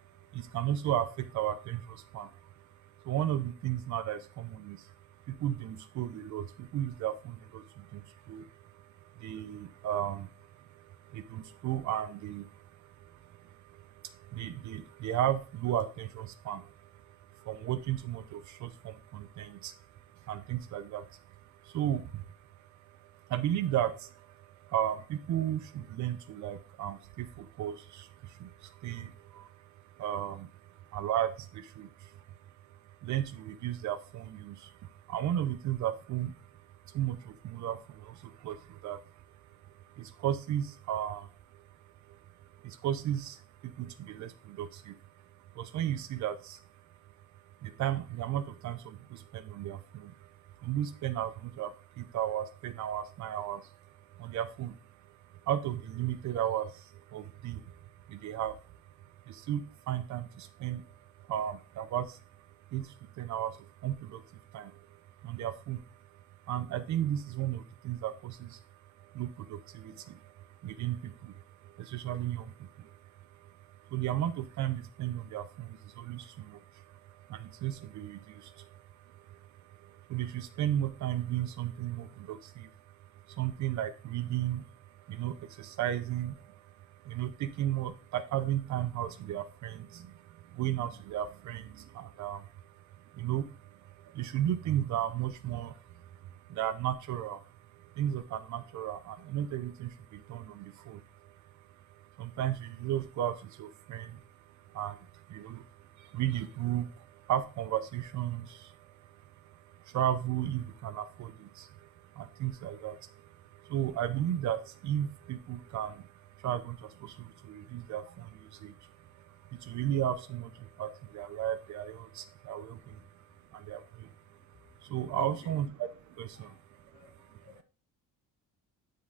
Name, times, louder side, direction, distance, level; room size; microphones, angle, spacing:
voice 1, 0.3-1.8 2.1-2.3 3.1-4.8 5.4-6.4 6.7-7.6 7.9-8.0 8.3-8.4 9.2-10.3 11.1-12.4 14.3-16.6 17.5-18.7 19.1-19.7 20.3-21.0 21.7-22.0 23.3-23.9 24.7-27.8 28.4-28.5 28.8-29.1 30.0-30.5 30.9-31.3 31.8-31.9 33.0-34.5 35.1-36.3 36.9-37.2 37.4-37.8 38.4-38.6 38.8-39.0 40.2-41.2 42.8-43.3 43.8-44.9 45.6-46.6 47.6-48.8 49.3-50.1 50.6-51.3 51.6-51.7 52.0-53.6 54.2-54.7 55.5-56.7 57.1-57.6 58.1-58.5 59.5-59.6 59.9-60.3 60.6-60.8 61.3-62.1 62.7-62.8 63.2-63.5 63.8-64.2 64.5-64.7 65.2-65.8 66.5-68.5 69.2-69.3 70.6-71.1 71.9-72.4 73.9-75.7 76.0-76.2 77.3-78.2 80.1-82.4 83.4-84.6 85.1-86.3 87.1-89.9 90.6-91.7 92.0-92.4 93.2-93.4 94.2-95.7 96.6-97.4 98.0-99.9 100.3-101.0 102.2-104.1 104.7-104.9 105.3-105.6 106.1-106.9 107.3-108.5 109.9-111.3 112.2-113.0 113.7-115.9 116.4-116.8 117.0-117.1 117.5-118.2 118.6-118.7 119.7-120.5 120.8-122.8 123.7-123.8 124.9-125.9 126.2-126.5, right 11 dB, 55° right, 0.6 m, -33 dB
voice 2, 126.9-127.6, left 6 dB, 45° left, 2.6 m, -49 dB
9.5 x 3.7 x 3.6 m
cardioid pair, 160°, 35 cm